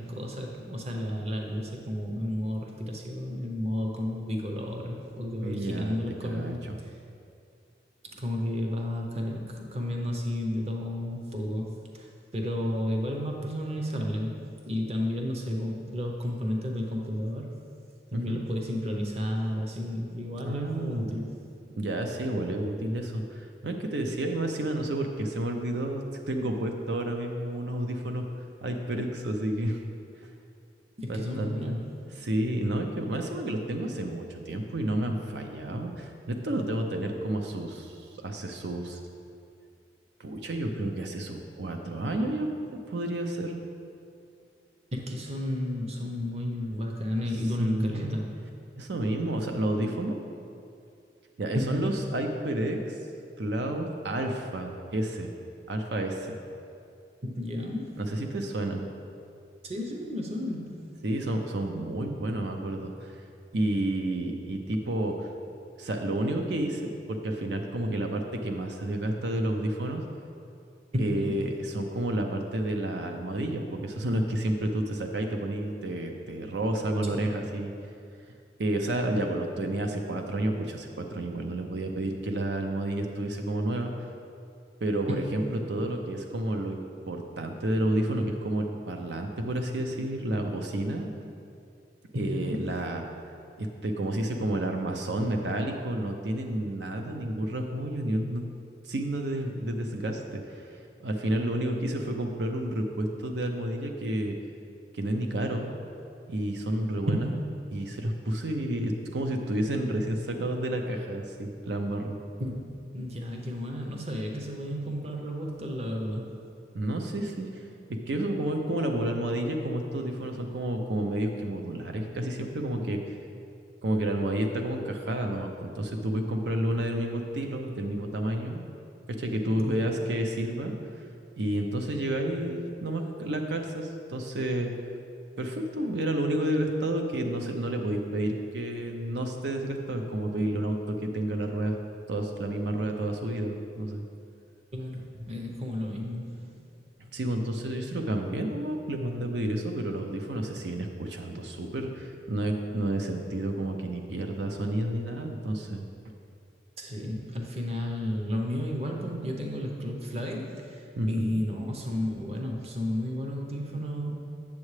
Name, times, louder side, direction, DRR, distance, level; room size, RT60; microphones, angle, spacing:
voice 1, 0.0-6.6 8.0-12.1 12.3-17.5 18.1-21.4 31.0-32.1 44.9-48.4 51.5-52.0 57.2-58.0 59.6-60.9 70.9-71.5 77.1-77.3 85.1-85.6 92.1-92.7 107.1-107.4 112.4-112.7 112.9-116.4 129.6-130.1 144.7-146.5 156.8-164.1, left 1 dB, 35° right, 1 dB, 0.7 m, -32 dB
voice 2, 5.4-6.0 6.2-6.5 18.1-18.4 20.5-21.1 21.8-28.3 28.6-29.8 30.2-30.3 31.1-31.8 32.1-39.0 40.2-42.5 42.9-43.6 47.6-48.2 48.8-50.2 51.4-53.0 53.4-55.3 55.7-56.4 58.0-58.9 61.0-63.2 63.5-65.3 65.8-66.8 67.1-70.0 71.0-77.7 78.6-83.9 84.8-86.8 87.1-91.1 92.1-93.0 93.6-98.4 98.8-100.7 101.0-104.4 104.9-105.8 106.3-107.2 107.7-112.2 116.7-117.6 117.9-123.2 123.8-128.6 129.2-130.7 131.4-134.7 135.4-141.7 142.1-144.0 147.1-155.9 161.0-161.4, right 1 dB, 75° right, 3 dB, 0.6 m, -30 dB
8.4 x 7.4 x 3.2 m, 2.5 s
head